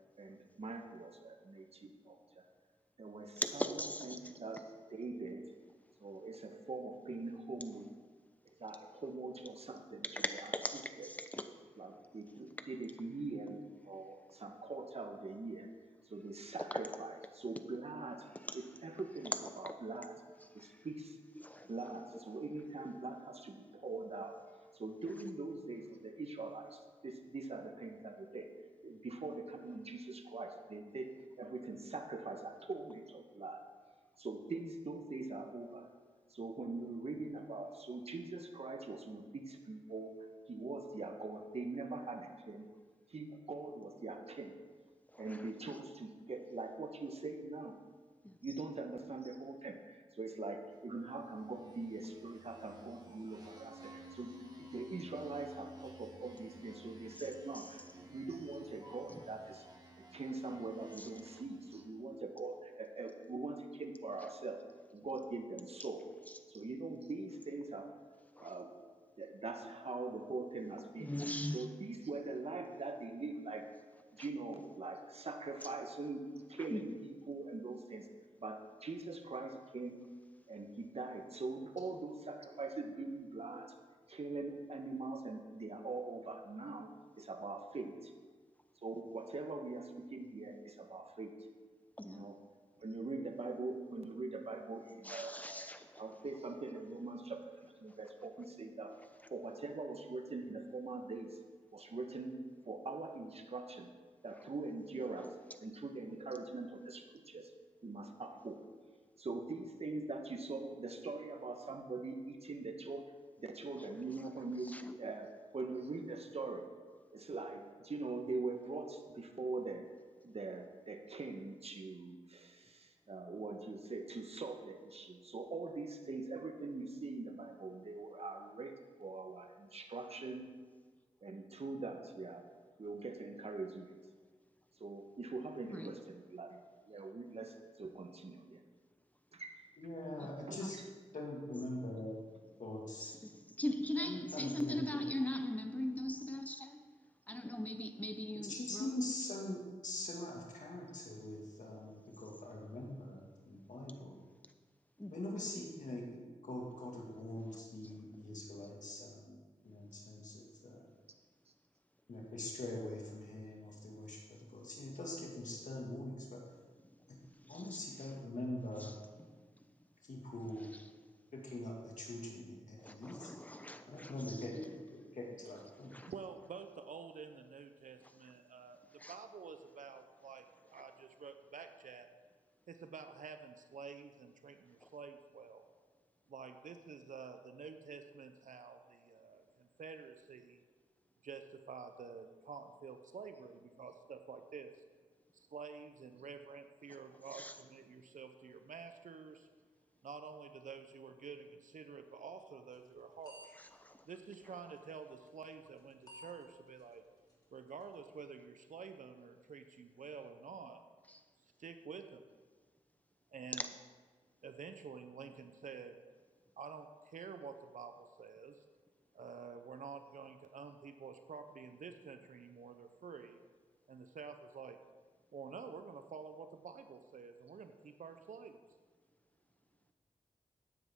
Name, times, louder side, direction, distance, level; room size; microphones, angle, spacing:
voice 1, 0.2-2.4 3.0-3.6 4.0-4.6 4.9-5.5 6.0-7.9 8.4-10.0 11.0-11.1 11.8-15.7 16.1-17.1 17.4-18.3 18.5-20.2 20.5-21.2 21.6-24.4 24.7-28.5 28.8-33.6 34.2-35.9 36.3-40.2 40.5-42.7 43.1-44.6 45.2-47.8 48.4-59.6 60.0-64.6 64.9-66.1 66.5-67.9 68.4-68.7 69.2-71.1 71.5-73.7 74.1-78.1 78.4-80.1 80.5-83.7 84.1-86.9 87.2-88.1 88.8-91.3 92.1-92.4 92.8-95.7 96.0-99.0 99.3-101.4 101.7-102.4 102.7-103.9 104.2-105.3 105.6-107.5 107.8-108.6 109.2-113.1 113.4-116.7 117.1-119.9 120.2-128.7 129.0-130.6 131.2-132.5 132.8-133.9 134.8-136.6 136.9-138.6 139.3-139.6 140.5-140.8, right 3 dB, 50° right, 1.2 m, -43 dB
voice 2, 3.4-4.4 10.2-11.4 11.8-11.9 16.7-16.8 18.3-18.6 19.6-19.8 20.5-20.9 21.4-21.7 22.1-22.2 25.1-25.2 45.1-45.8 48.2-48.4 57.5-57.7 59.1-59.2 61.0-61.4 68.3-68.5 71.0-71.7 74.2-74.3 75.6-75.7 76.3-77.0 92.0-92.2 95.0-96.1 97.9-98.0 104.4-104.5 105.2-105.3 113.8-114.3 114.6-115.0 126.0-126.1 135.6-136.0 140.2-140.3 140.6-140.7 143.0-147.0 147.3-148.9 150.9-151.1 155.0-155.1 157.8-158.5 167.2-168.1 168.8-169.5 170.6-170.9 172.8-175.1 175.8-176.1 179.0-179.2 180.7-180.8 184.8-184.9 196.9-197.0 197.3-197.5 203.5-204.0 204.5-204.6 211.1-211.2 213.6-213.7, left 1 dB, 10° left, 0.8 m, -42 dB
sound 1, 51.2-62.0, equal, 30° right, 1.7 m, -55 dB
voice 3, 139.8-140.8 141.1-142.1 142.6-143.1 144.0-144.8 148.3-154.2 155.1-160.8 162.1-166.4 167.1-167.2 167.5-168.9 170.1-170.7 171.3-173.4 173.9-175.9, left 1 dB, 70° left, 2.0 m, -44 dB
voice 4, 176.1-178.8 179.1-182.1 182.7-185.6 186.3-190.6 191.2-194.8 195.3-199.5 200.0-203.6 204.1-207.0 207.5-210.8 211.6-212.2 213.3-213.6 214.4-216.0 216.6-218.6 219.1-223.4 223.9-224.8 225.3-228.6, right 6 dB, 80° right, 0.7 m, -50 dB
sound 2, 202.7-203.0 203.2-203.5 203.7-203.8 204.8-204.9 205.8-205.9 206.1-206.3 206.8-206.9 207.3-207.4 207.8-207.9, equal, 30° left, 2.5 m, -52 dB
13.0 x 9.9 x 3.7 m
cardioid pair, 60°, 13 cm